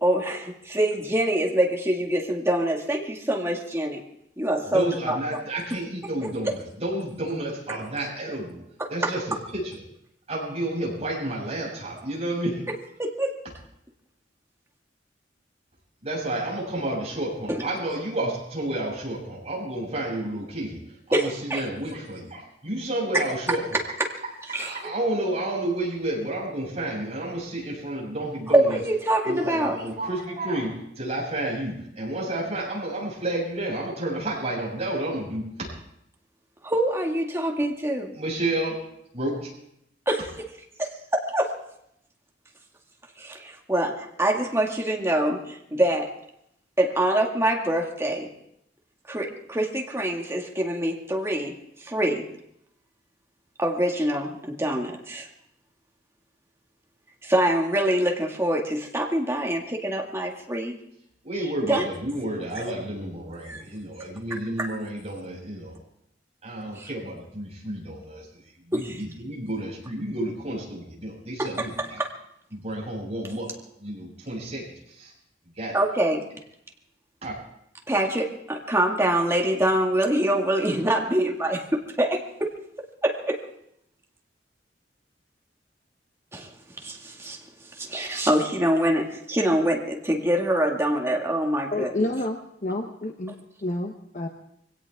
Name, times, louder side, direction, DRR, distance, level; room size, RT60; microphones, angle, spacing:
voice 1, 0.0-4.0 4.4-5.2 6.2-6.5 8.8-9.1 13.0-13.3 17.5-17.6 21.1-21.6 23.7-24.1 24.5-24.8 28.5-29.8 36.6-38.1 40.1-40.3 40.8-41.5 43.2-46.1 46.8-48.3 49.1-51.5 51.8-52.3 53.6-55.3 57.2-60.7 61.7-61.9 63.4-63.6 64.6-64.7 66.8-66.9 68.7-69.0 71.4-71.7 72.0-72.1 75.7-76.3 77.9-82.5 83.0-83.4 86.3-86.5 86.8-87.4 87.8-92.1, right 1 dB, 15° right, 0 dB, 2.0 m, -25 dB
voice 2, 4.7-8.6 8.9-9.8 10.3-12.6 16.0-20.8 21.1-23.6 24.6-28.8 29.2-35.7 38.2-38.8 39.1-39.5 61.2-65.8 66.4-68.2 68.7-72.0 72.5-73.5 73.8-75.1 75.6-75.8 77.2-77.4, right 1 dB, 35° right, -4 dB, 7.6 m, -30 dB
voice 3, 91.7-93.3 93.6-94.3, left 2 dB, 45° left, 3 dB, 1.0 m, -29 dB
22.5 x 17.0 x 3.6 m, 0.76 s
head